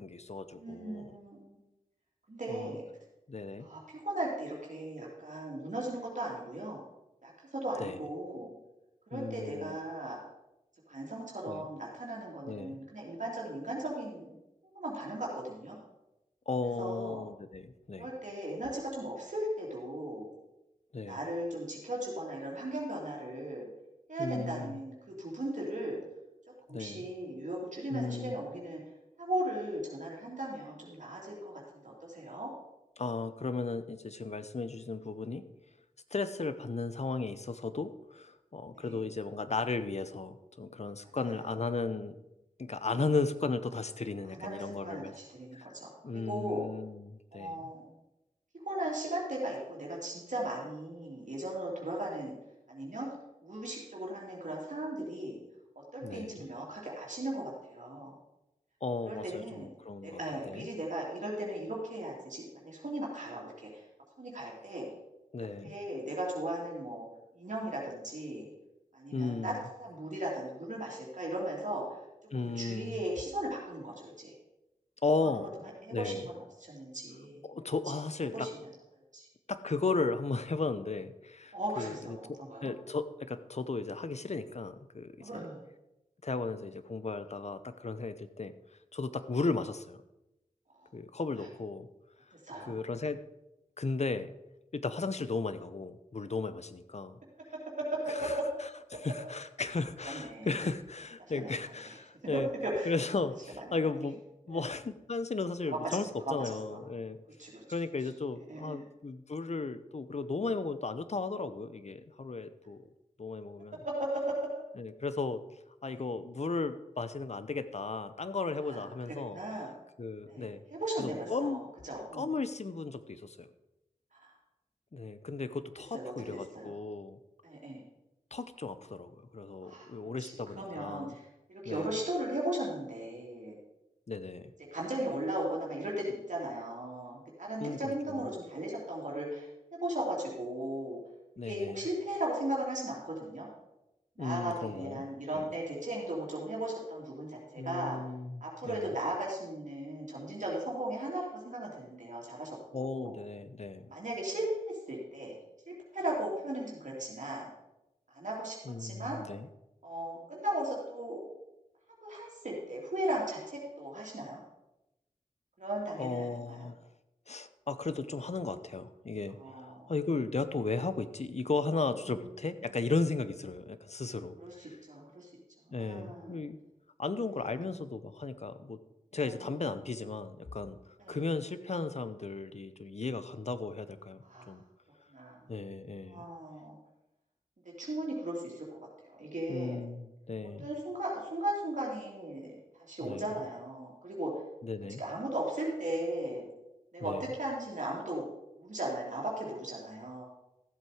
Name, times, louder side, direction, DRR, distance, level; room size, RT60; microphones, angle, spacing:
voice 1, 0.0-1.2 2.5-2.7 3.3-3.7 7.8-8.0 9.1-9.8 11.5-11.6 12.5-12.8 16.5-18.1 20.9-21.2 24.2-24.7 26.7-27.1 27.9-28.3 33.0-35.4 36.1-42.2 42.6-45.1 45.5-45.8 46.0-47.6 56.0-56.5 58.8-60.7 65.3-65.7 69.1-69.6 72.3-72.9 75.0-75.5 75.9-76.2 77.4-78.5 79.5-85.4 86.2-88.5 88.9-90.0 90.9-91.9 92.6-93.2 93.8-94.3 94.7-97.2 98.1-102.5 102.8-104.2 104.5-107.2 107.7-112.9 113.2-113.8 114.8-115.4 115.8-119.4 120.0-120.6 121.0-121.6 122.1-123.5 124.9-127.2 128.3-131.2 131.6-131.9 134.1-134.5 137.6-138.2 141.4-141.8 144.2-145.1 145.3-145.4 147.6-148.9 152.7-153.9 158.7-159.5 166.0-166.9 167.3-174.8 175.7-176.6 177.0-178.8 179.1-184.6 185.5-186.2 189.5-190.7 193.0-193.3 194.6-195.0 197.0-197.3, left 3 dB, 55° left, 13 dB, 0.8 m, -35 dB
voice 2, 0.5-1.6 2.3-2.8 3.6-6.8 7.2-8.5 9.1-10.2 10.9-14.3 14.6-15.8 16.8-17.2 17.9-20.3 21.1-23.7 24.1-26.0 26.7-28.8 29.2-32.5 38.7-39.0 41.3-41.4 42.9-43.1 44.3-46.7 47.3-47.9 48.5-52.3 52.7-53.1 53.4-55.4 55.8-58.1 59.1-59.7 60.0-63.8 64.2-64.9 65.6-67.1 67.3-68.5 68.9-69.5 69.8-72.0 72.4-74.3 75.2-75.4 75.8-76.3 76.6-77.4 78.3-78.5 79.1-79.3 81.5-82.7 85.2-85.6 90.8-90.9 91.4-91.5 92.4-92.7 97.8-98.4 98.9-99.0 100.0-100.5 101.2-101.5 102.3-102.9 104.5-104.6 105.7-106.1 106.4-106.8 107.4-107.6 108.5-108.8 113.7-114.4 115.9-116.0 118.7-118.8 119.3-119.7 120.3-122.3 124.1-124.3 125.9-126.7 127.4-127.8 129.6-129.9 130.2-133.6 134.7-139.5 139.8-141.0 141.4-143.5 144.2-148.0 148.4-153.1 153.9-155.3 155.7-157.5 158.1-159.2 159.8-161.2 162.0-164.4 165.6-166.6 169.4-169.9 171.9-172.2 172.6-172.8 174.4-175.3 175.8-176.3 179.2-179.5 181.0-181.2 184.2-184.5 185.1-185.4 186.0-186.7 187.8-188.6 189.1-189.8 190.6-194.3 195.0-196.5 196.9-198.2 198.6-200.3, right 1 dB, 65° right, -3 dB, 2.7 m, -37 dB
14.0 x 7.8 x 4.9 m, 0.93 s
wide cardioid pair, 50°, 14 cm